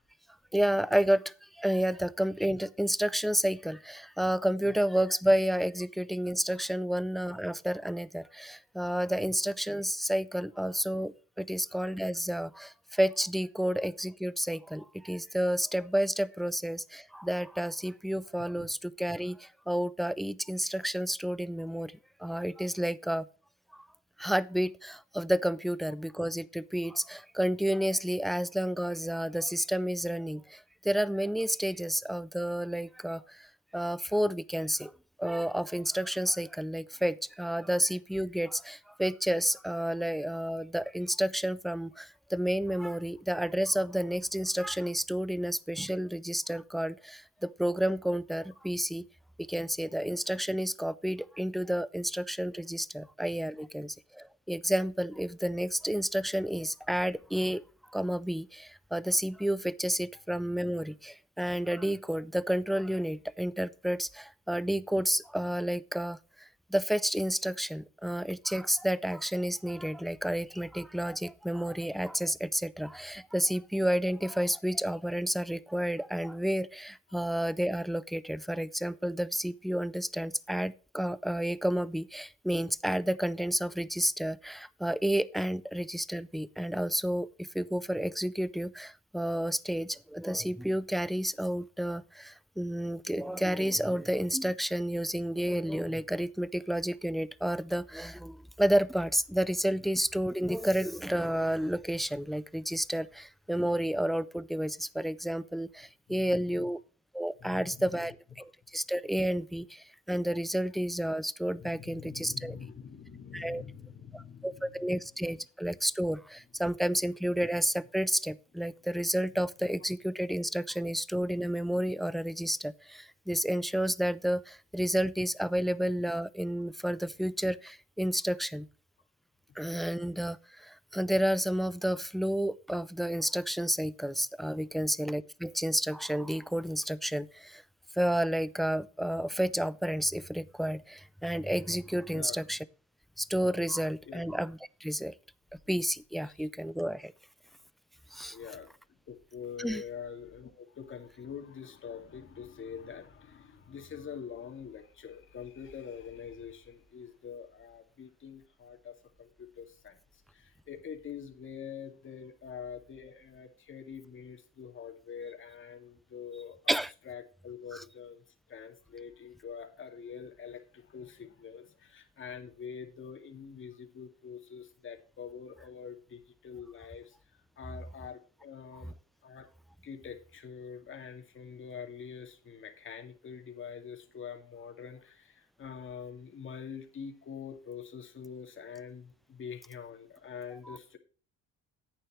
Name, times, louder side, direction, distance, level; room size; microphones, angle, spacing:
voice 1, 0.5-23.3 23.7-23.9 24.2-33.5 33.7-34.9 35.2-49.0 49.5-57.6 57.9-87.3 87.5-106.8 107.1-112.6 113.3-113.6 114.1-128.7 129.6-137.6 137.9-142.6 143.2-145.1 145.7-147.1 148.1-148.4 149.6-149.8 166.7-166.9 167.7-167.8 190.7-190.8, equal, ahead, 0.3 m, -31 dB
voice 2, 106.1-106.7 107.4-107.9 108.4-108.5 111.6-115.3 115.7-115.8 142.1-142.4 144.0-144.3 146.4-146.5 148.2-166.7 167.0-179.0 179.2-179.5 179.8-191.0, left 7 dB, 40° left, 2.2 m, -45 dB
10.5 x 8.9 x 3.1 m
cardioid pair, 130°, 31 cm